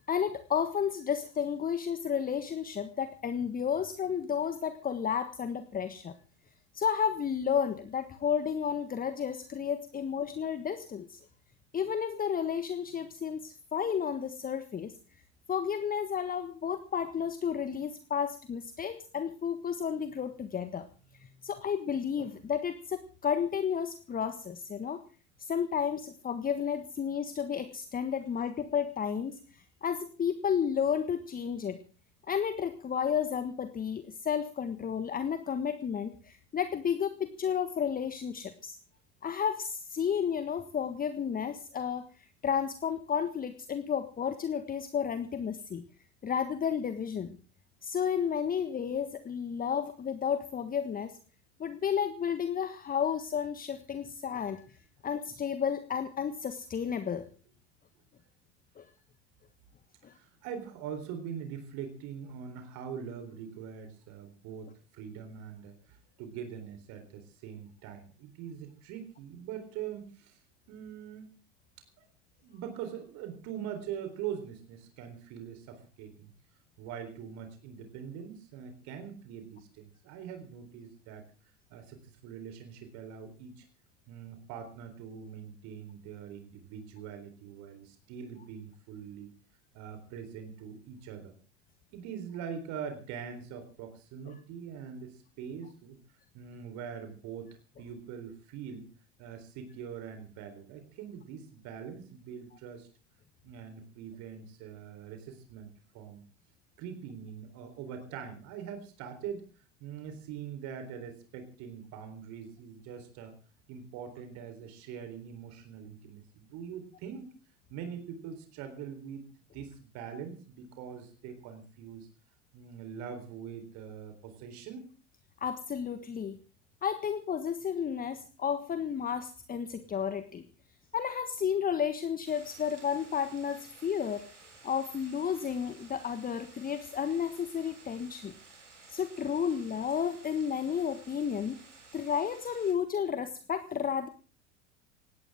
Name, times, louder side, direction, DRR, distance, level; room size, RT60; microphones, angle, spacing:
voice 1, 0.1-6.1 6.7-11.2 11.7-14.9 15.5-20.9 21.4-25.0 25.5-29.4 29.8-31.8 32.3-38.8 39.2-45.8 46.2-47.4 47.8-51.2 51.6-54.8 55.0-57.3 58.8-58.9 60.0-60.1 125.4-126.4 126.8-130.4 130.9-134.3 134.6-138.3 138.9-141.6 141.9-144.1, left 7 dB, 25° left, 10 dB, 1.5 m, -32 dB
voice 2, 21.1-21.5 60.1-70.4 70.7-71.3 72.0-72.1 72.4-76.3 76.8-81.3 81.7-83.7 84.1-89.3 89.7-91.3 91.9-96.0 96.3-98.9 99.2-102.9 103.4-106.2 106.8-109.5 109.8-113.3 113.7-117.3 117.7-119.2 119.5-122.1 122.5-124.9, right 8 dB, 50° right, 8 dB, 3.9 m, -43 dB
sound 1, 132.3-142.7, right 3 dB, 90° right, 4.4 m, -55 dB
19.0 x 18.0 x 3.6 m, 0.37 s
figure-of-eight pair, 80°, 35 cm